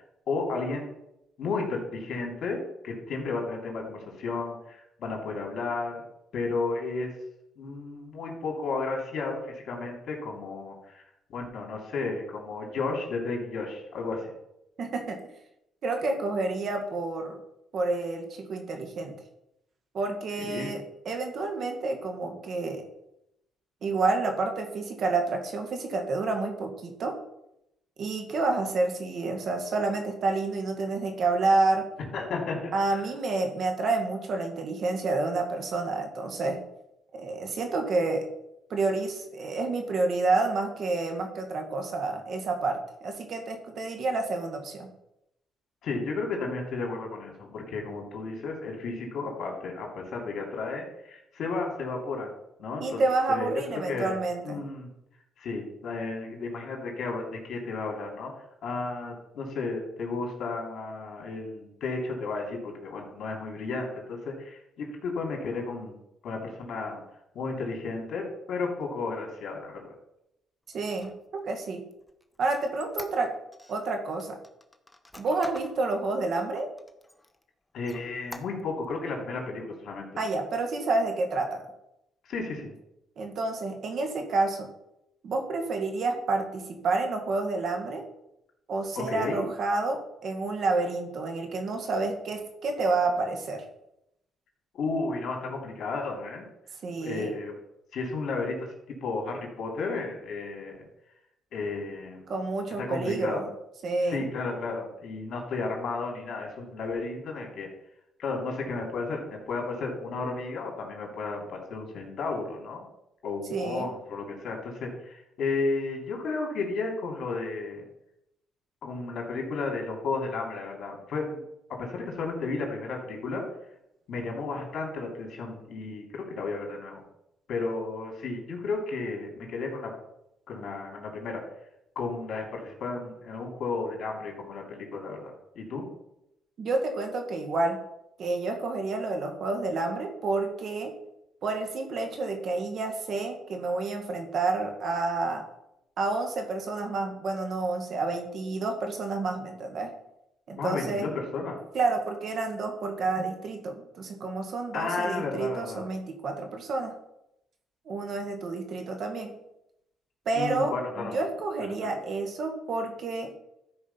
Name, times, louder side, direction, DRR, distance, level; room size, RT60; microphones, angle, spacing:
voice 1, 0.3-0.9 1.4-6.0 6.3-7.1 7.6-11.0 11.3-14.3 20.4-20.7 32.1-32.7 45.8-52.3 52.6-53.0 53.3-53.5 53.8-54.2 54.4-54.9 55.4-58.3 58.6-66.0 66.2-67.0 67.3-69.9 77.7-80.1 82.3-82.7 88.9-89.4 94.7-96.4 97.0-97.5 97.9-98.7 99.0-100.9 101.5-102.4 102.8-103.4 104.0-107.7 108.2-112.8 113.2-117.8 118.8-121.4 121.7-123.4 124.1-127.0 127.5-129.9 130.5-131.4 131.9-135.8 150.5-151.6 154.7-155.8 160.3-161.1 161.6-161.9, left 3 dB, 65° left, 1 dB, 3.1 m, -33 dB
voice 2, 14.8-15.2 15.8-17.4 17.7-19.1 19.9-22.8 23.8-27.2 28.0-31.9 32.7-36.6 37.1-38.3 38.7-44.9 52.8-54.6 70.7-71.9 72.4-73.4 73.7-74.4 75.2-76.7 80.2-81.6 83.2-84.7 85.2-88.1 88.7-93.6 96.8-97.4 102.3-103.5 103.8-104.2 113.5-113.9 136.6-137.8 138.2-141.0 141.4-145.4 146.0-149.9 150.5-151.1 151.7-157.0 157.9-159.3 160.3-163.3, right 3 dB, 60° right, 4 dB, 1.9 m, -29 dB
Squeak, 70.7-73.7 74.2-75.8 76.3-76.4 76.8-77.4 77.8-78.9, left 2 dB, 10° left, 1.0 m, -45 dB
13.0 x 5.0 x 5.7 m, 0.84 s
cardioid pair, 90°, 0 cm